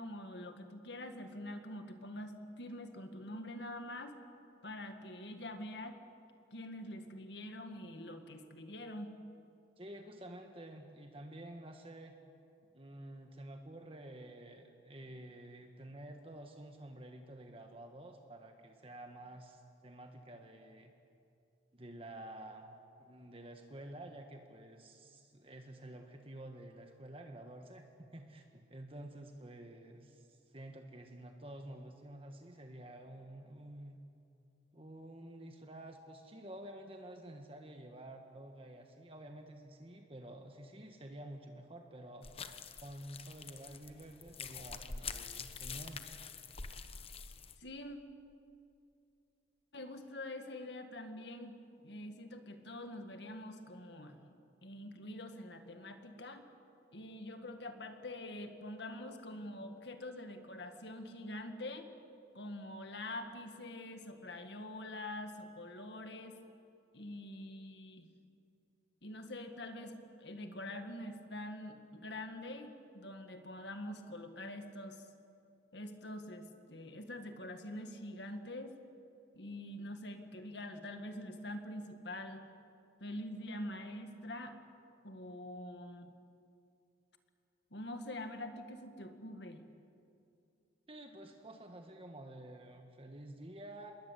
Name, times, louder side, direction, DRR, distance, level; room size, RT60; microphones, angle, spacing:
voice 1, 0.0-4.2 4.6-6.0 6.5-9.1 47.6-48.0 49.7-54.2 54.6-56.5 56.9-61.9 62.3-66.4 66.9-68.1 69.0-75.1 75.7-78.8 79.3-82.4 83.0-84.5 85.0-86.1 87.7-89.6, left 1 dB, 65° left, 6 dB, 2.1 m, -45 dB
voice 2, 9.8-12.1 12.7-20.9 21.7-34.0 34.7-42.3 42.8-46.0 90.9-93.9, right 1 dB, 30° right, 4 dB, 1.5 m, -50 dB
sound 1, 42.2-47.5, left 5 dB, 30° left, 1.1 m, -46 dB
27.5 x 21.5 x 8.3 m, 2.6 s
head